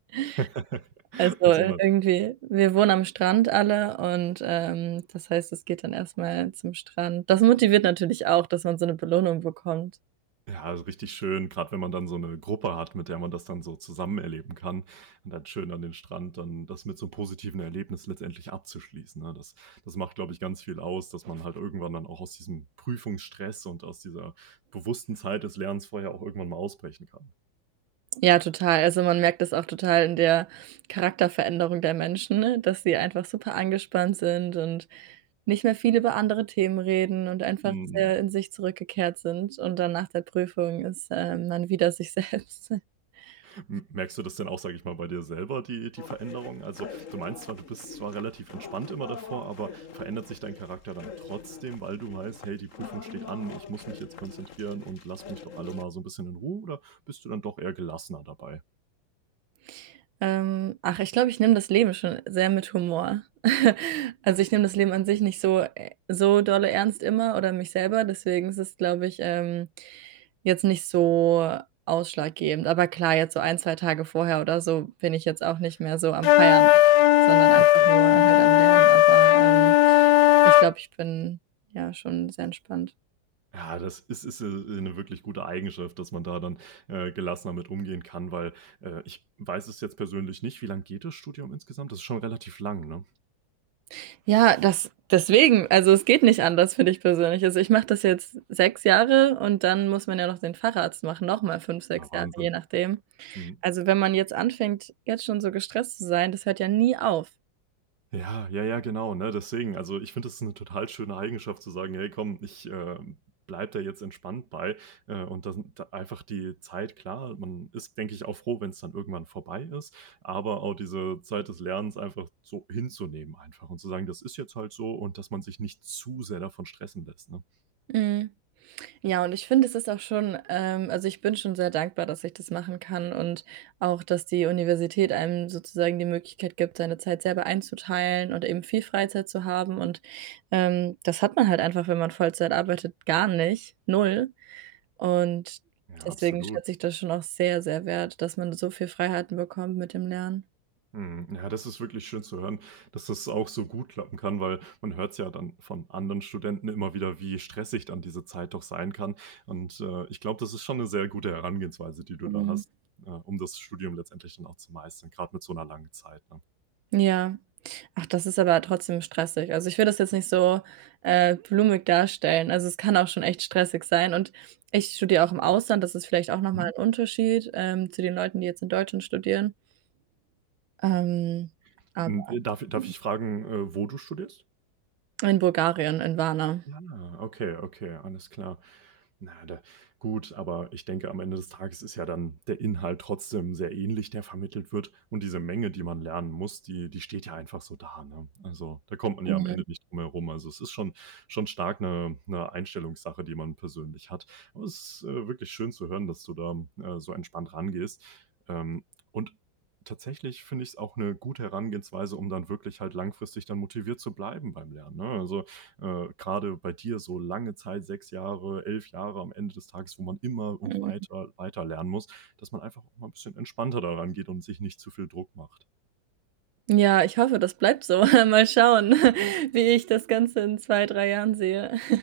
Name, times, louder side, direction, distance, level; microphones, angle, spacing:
voice 1, 0.2-1.8 10.5-27.3 37.6-38.1 43.4-58.6 77.6-78.4 83.5-93.0 102.0-102.5 103.4-103.6 108.1-113.2 113.5-127.4 145.9-146.6 150.9-162.6 163.0-166.4 176.5-176.7 182.1-184.4 186.7-208.8 209.1-209.4 209.9-222.7 223.0-225.5, right 6 dB, 55° right, 2.7 m, -34 dB
voice 2, 1.2-9.9 28.2-35.2 35.5-42.4 42.7-42.8 43.3-43.4 59.7-59.9 60.2-70.2 70.4-76.8 77.3-80.1 80.4-81.4 81.7-82.9 93.9-107.3 127.9-128.3 128.8-144.7 145.0-145.6 146.0-150.4 162.3-162.6 166.9-167.4 167.6-179.5 180.8-181.5 182.0-182.4 182.8-182.9 185.2-186.6 199.3-199.6 220.6-220.9 226.7-232.0, right 14 dB, 80° right, 1.5 m, -25 dB
Tapirapé hèlonamotchépi, 46.0-55.8, left 6 dB, 45° left, 1.6 m, -43 dB
sound 1, 76.2-80.7, left 15 dB, 75° left, 0.9 m, -16 dB
omnidirectional pair, 2.2 m